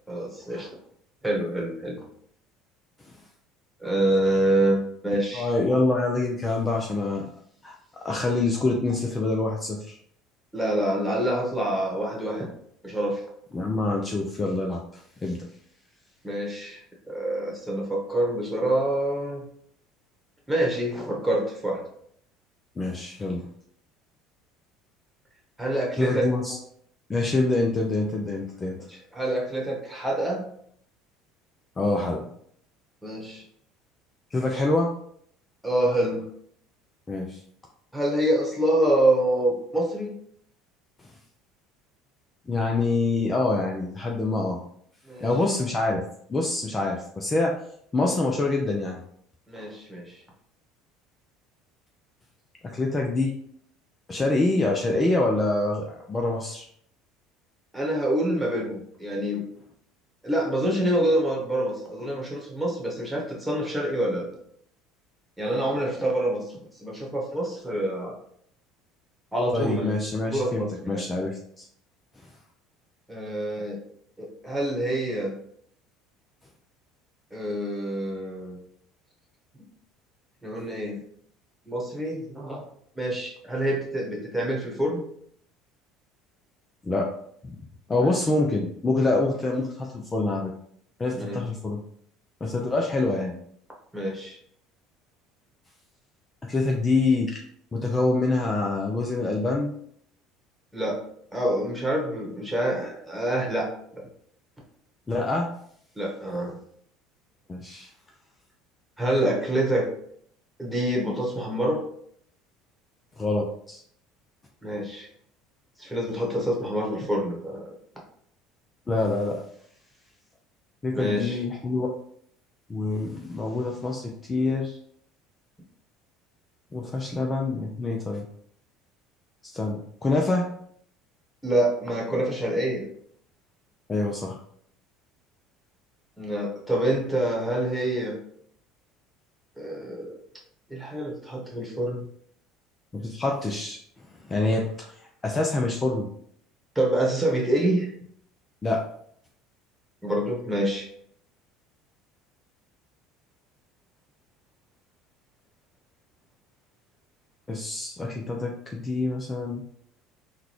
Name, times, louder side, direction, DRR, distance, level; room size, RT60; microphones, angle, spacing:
voice 1, 0.1-0.7 1.2-2.0 3.8-5.5 10.5-12.6 12.8-13.2 16.2-16.8 17.1-19.4 20.5-21.8 25.6-26.3 28.9-30.5 33.0-33.4 35.6-36.3 37.9-40.1 45.1-45.3 49.5-50.2 57.7-59.4 60.2-64.3 65.4-68.1 69.3-70.0 70.3-71.0 73.1-73.8 74.2-75.3 77.3-78.6 80.4-81.0 81.6-82.6 82.9-85.0 88.0-88.1 91.2-91.4 93.9-94.4 100.7-101.0 101.3-104.0 106.0-106.6 109.0-109.9 110.6-111.8 114.6-115.1 115.8-117.7 120.9-121.4 131.4-132.8 136.2-138.1 139.6-140.2 140.7-142.0 146.7-147.9 150.0-150.9, right 1 dB, 5° right, -2 dB, 1.3 m, -26 dB
voice 2, 5.3-7.3 7.6-7.7 8.0-10.0 13.5-15.5 22.8-23.4 26.0-26.6 27.1-28.8 31.8-32.3 34.3-34.9 37.1-37.4 42.5-44.6 45.2-46.0 46.3-47.6 47.9-49.0 52.6-53.3 54.1-56.7 69.5-71.6 86.8-87.1 87.4-87.6 87.9-90.5 91.0-91.8 92.4-93.3 96.5-97.4 97.7-99.7 105.1-105.5 107.5-107.9 113.2-113.8 118.9-119.4 120.8-121.9 122.7-124.8 126.7-128.3 129.4-130.5 133.9-134.4 142.9-143.8 144.2-146.1 148.6-148.8 157.5-159.6, left 2 dB, 25° left, 0 dB, 0.5 m, -26 dB
3.8 x 2.3 x 3.0 m, 0.66 s
hypercardioid pair, 65°, 0 cm